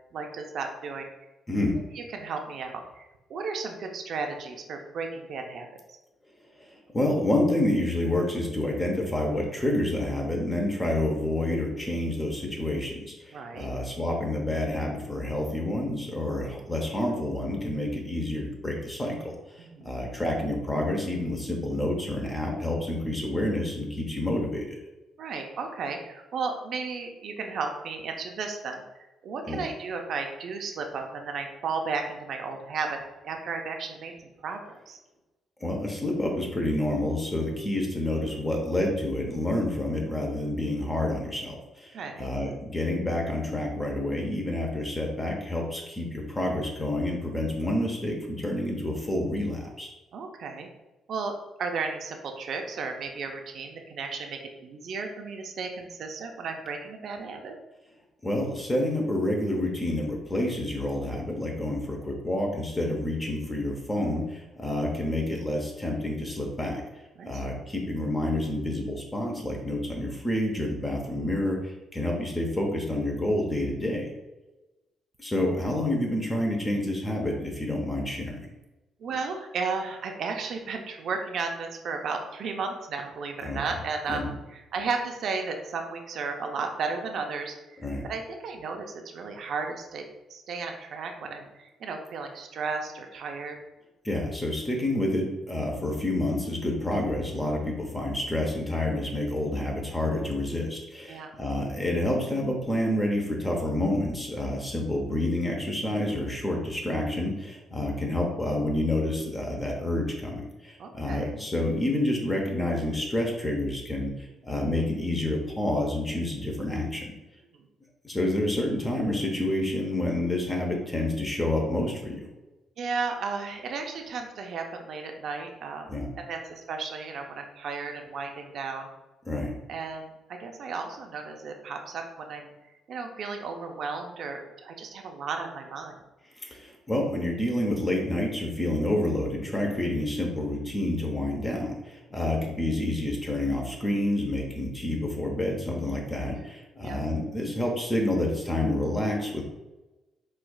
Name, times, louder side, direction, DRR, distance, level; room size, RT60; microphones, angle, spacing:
voice 1, 0.1-1.1 1.9-5.7 13.3-13.7 19.6-20.0 25.2-28.8 29.2-35.0 41.9-42.3 50.1-50.7 51.1-51.3 51.6-57.5 67.2-67.4 79.0-93.6 101.1-101.3 110.8-111.3 122.8-128.9 129.7-136.0 146.3-146.5 146.8-147.0, right 4 dB, 65° right, 4 dB, 0.4 m, -34 dB
voice 2, 1.5-1.8 6.9-19.3 19.8-24.7 29.5-29.6 35.6-49.9 58.2-66.8 67.2-74.1 75.2-78.5 83.4-83.6 84.1-84.3 87.8-88.1 94.0-114.1 114.4-117.0 118.0-122.3 125.9-126.1 129.3-129.5 136.4-149.4, left 1 dB, 20° left, 0 dB, 0.6 m, -28 dB
4.3 x 2.3 x 2.3 m, 1.0 s
cardioid pair, 90°, 0 cm